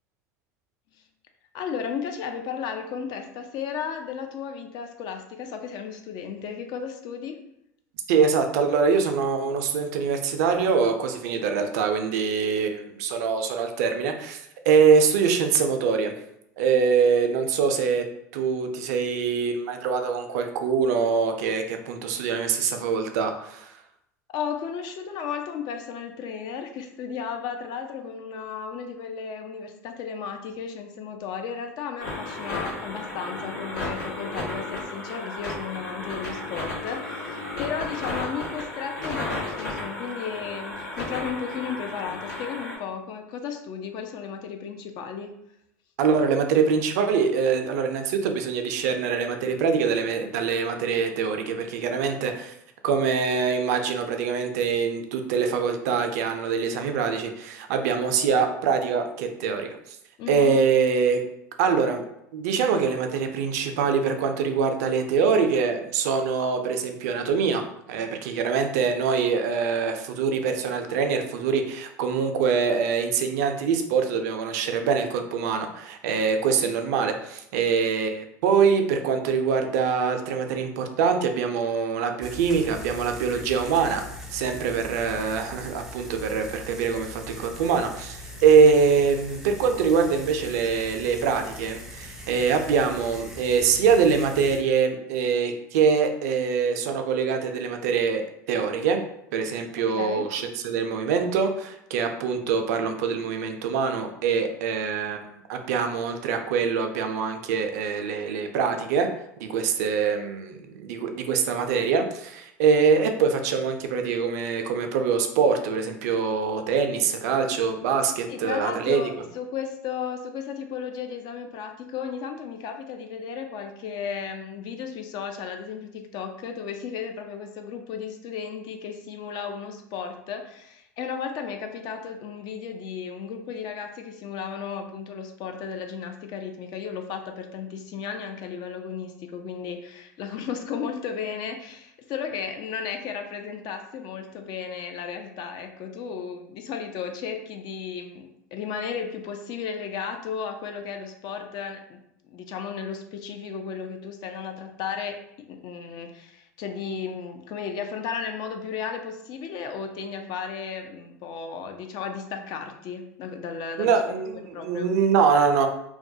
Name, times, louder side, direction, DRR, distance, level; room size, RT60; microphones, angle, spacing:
voice 1, 1.5-7.4 24.3-45.3 60.2-60.6 99.9-100.3 118.3-152.0 152.3-155.2 155.5-164.0 164.5-164.9, left 7 dB, 50° left, 5 dB, 0.4 m, -34 dB
voice 2, 8.1-16.1 16.6-18.1 18.3-23.7 46.0-52.5 52.8-59.8 60.3-61.2 61.6-62.0 62.3-67.6 67.9-84.0 84.3-98.2 98.5-99.0 99.3-109.1 109.4-119.0 163.8-165.7, right 6 dB, 65° right, 6 dB, 0.4 m, -24 dB
Static R us, 32.0-42.8, left 2 dB, 85° left, 1.1 m, -33 dB
raw alkaseltzer or steak, 82.2-94.6, left 1 dB, 5° right, 0.5 m, -41 dB
2.3 x 2.1 x 2.6 m, 0.78 s
hypercardioid pair, 80°, 9 cm